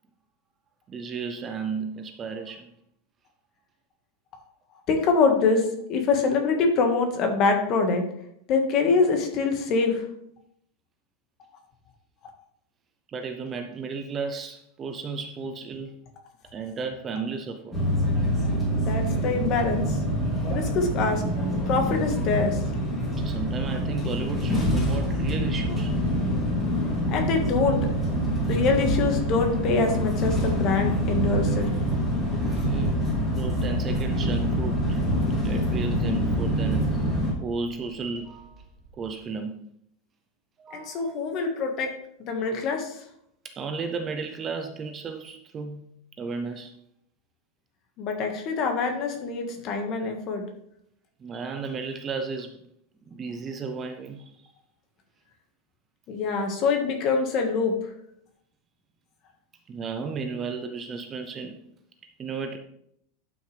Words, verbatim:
disease, and inspiration. Think about this, if a celebrity promotes a bad product, their careers is still safe. But if the med- middle class person falls ill, the entire family suffer. That's the imbalance. Risk is asked, profit is theirs. So sometimes I think Bollywood should promote real issues. And they don't. Real issues don't pay as much as the brand endorses it. Mm, those ten second junk food that pays them for the whole social cause film. And so, who will protect the middle class? Only the middle class themselves through awareness. But actually, the awareness needs time and effort. And the middle class is busy surviving. Yeah, so it becomes a loop. Yeah, meanwhile, the businessmen in innovate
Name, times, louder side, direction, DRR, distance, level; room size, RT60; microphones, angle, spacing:
voice 1, 0.9-2.7 13.1-15.9 16.5-17.8 23.2-25.9 32.5-33.0 33.3-35.0 35.4-37.0 37.4-38.7 39.0-39.6 40.6-41.2 43.4-45.9 46.2-46.7 51.2-52.6 53.1-54.3 59.7-61.6 62.2-62.6, right 4 dB, 20° right, 7 dB, 0.6 m, -34 dB
voice 2, 4.9-5.6 5.9-8.0 8.5-10.0 18.7-19.8 20.5-21.2 21.7-22.6 27.1-27.9 28.5-31.7 40.7-42.0 42.3-42.9 48.0-50.4 56.1-57.8, left 4 dB, 35° left, 4 dB, 1.5 m, -24 dB
sound 1, 17.7-37.3, equal, 5° left, 2.7 m, -26 dB
sound 2, 30.0-39.1, right 3 dB, 40° right, 2.3 m, -41 dB
11.0 x 6.0 x 3.3 m, 0.73 s
supercardioid pair, 165°, 0 cm